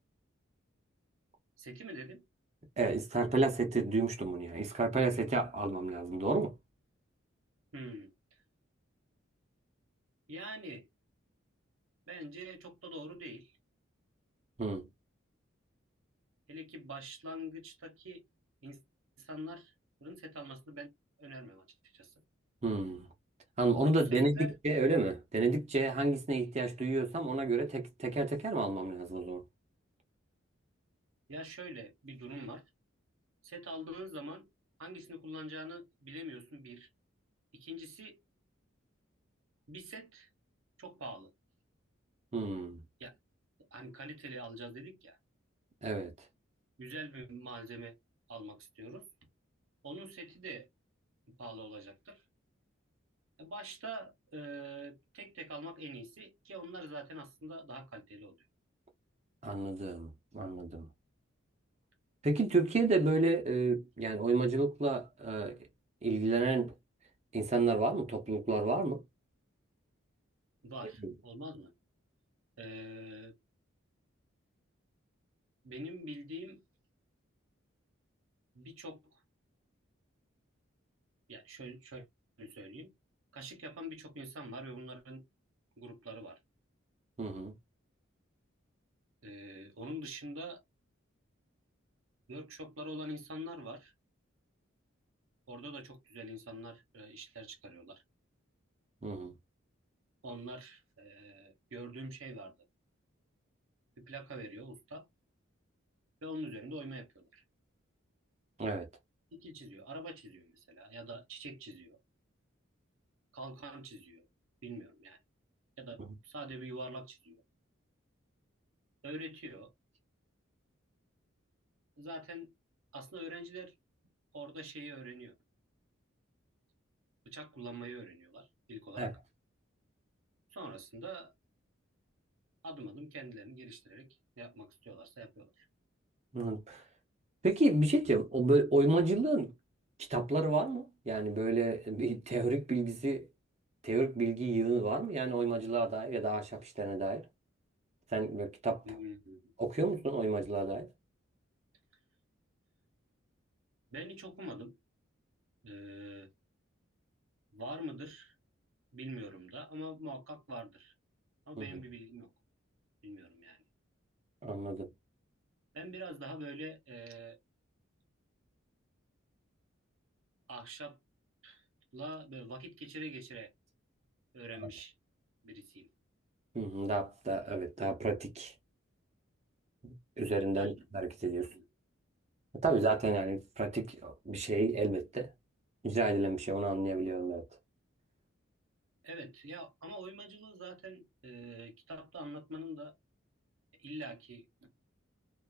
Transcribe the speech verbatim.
Seti mi dedin? Evet, iskarpela seti duymuştum bunu ya. İskarpela seti almam lazım. Doğru mu? Hmm. Yani bence çok da doğru değil. Hı. Hele ki başlangıçtaki insanların set almasını ben önermem açıkçası. Hmm. Anladım. Onu da Özellikle denedikçe öyle mi? Denedikçe hangisine ihtiyaç duyuyorsam ona göre tek, teker teker mi almam lazım o zaman? ya şöyle bir durum var. Set aldığınız zaman hangisini kullanacağını bilemiyorsun bir. İkincisi bir set çok pahalı. Hmm. Ya hani kaliteli alacağız dedik ya. Evet. Güzel bir malzeme almak istiyoruz. Onun seti de pahalı olacaktır. Başta e, tek tek almak en iyisi ki onlar zaten aslında daha kaliteli oluyor. Anladım. Anladım. Peki Türkiye'de böyle e, yani oymacılıkla e, ilgilenen insanlar var mı? Topluluklar var mı? Var, olmaz mı? Ee, benim bildiğim birçok, ya şöyle, şöyle söyleyeyim. Kaşık yapan birçok insan var ve onların grupları var. Hı hı. Ee, onun dışında workshopları olan insanlar var. Orada da çok güzel insanlar e, işler çıkarıyorlar. Hı hı. Onlar e, gördüğüm şey vardı. Bir plaka veriyor usta ve onun üzerinde oyma yapıyorlar. Evet. Şekil çiziyor, araba çiziyor mesela ya da çiçek çiziyor. Kalkan çiziyor. Bilmiyorum yani. Ya da Hı hı. sade bir yuvarlak çiziyor. Öğretiyor. Zaten aslında öğrenciler orada şeyi öğreniyor. Bıçak kullanmayı öğreniyorlar ilk olarak. Evet. Sonrasında adım adım kendilerini geliştirerek ne yapmak istiyorlarsa yapıyorlar. Hı. Peki bir şey diyeceğim. O böyle oymacılığın kitapları var mı? Yani böyle bir teorik bilgisi, teorik bilgi yığını var mı? Yani oymacılığa dair ya da ahşap işlerine dair. Sen böyle kitap Hmm. okuyor musun oymacılığa dair? Ben hiç okumadım. Ee, var mıdır bilmiyorum da ama muhakkak vardır. Ama Hı benim hı. bir bilgim yok. Bilmiyorum yani. Anladım. Ben biraz daha böyle e, ahşapla böyle vakit geçire geçire öğrenmiş birisiyim. Hı hı. Daha, daha, evet, daha pratik üzerinden Aynen. hareket ediyorsun. E, Tabii zaten yani pratik bir şey elbette. İcra edilen bir şey onu anlayabiliyorum, evet. Evet ya ama oymacılığı zaten e, kitapta anlatmanın da illaki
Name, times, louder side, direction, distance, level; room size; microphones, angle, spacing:
voice 1, 1.6-2.2 7.7-8.1 10.3-10.9 12.1-13.5 16.5-18.2 18.6-18.8 19.2-19.7 20.0-20.9 21.2-21.7 21.9-22.1 23.9-24.5 31.3-32.6 33.4-34.5 34.8-36.9 37.5-38.2 39.7-40.3 40.8-41.3 43.0-43.2 43.7-45.2 46.8-48.0 48.3-49.1 49.8-50.7 51.4-52.2 53.4-58.4 70.6-71.7 72.6-73.4 75.6-76.6 78.5-79.2 81.3-82.0 82.4-82.9 83.3-85.2 85.8-86.4 89.2-90.6 92.3-93.9 95.5-98.0 100.2-102.5 104.0-105.1 106.2-107.4 109.3-112.0 113.3-114.3 114.6-115.2 115.8-117.4 119.0-119.7 122.0-122.5 122.9-123.7 124.3-125.3 127.3-129.1 130.5-131.3 132.6-134.1 134.4-135.7 148.8-149.4 153.9-154.7 155.6-156.3 157.5-158.3 158.9-160.9 161.5-162.3 163.0-163.6 165.7-167.4 170.5-171.0 171.4-171.6 171.9-173.5 174.3-174.9 175.4-175.9 180.6-180.7 181.4-181.7 182.7-182.8 189.0-192.9 193.8-194.7, right 1 dB, 80° right, 0.8 m, -45 dB
voice 2, 2.8-6.6 14.6-14.9 22.6-23.1 23.6-29.4 42.3-42.8 45.8-46.1 59.4-60.9 62.2-65.7 66.0-66.7 67.3-69.0 71.0-71.1 87.2-87.5 99.0-99.3 108.6-108.9 116.0-116.1 129.0-129.1 136.3-136.8 137.4-139.5 140.0-143.3 143.8-147.3 148.1-148.8 149.6-150.9 161.6-161.8 164.4-164.9 176.5-178.5 179.8-181.5 182.6-185.3 185.8-187.4, right 3 dB, 30° right, 0.6 m, -31 dB
2.4 x 2.3 x 2.4 m
head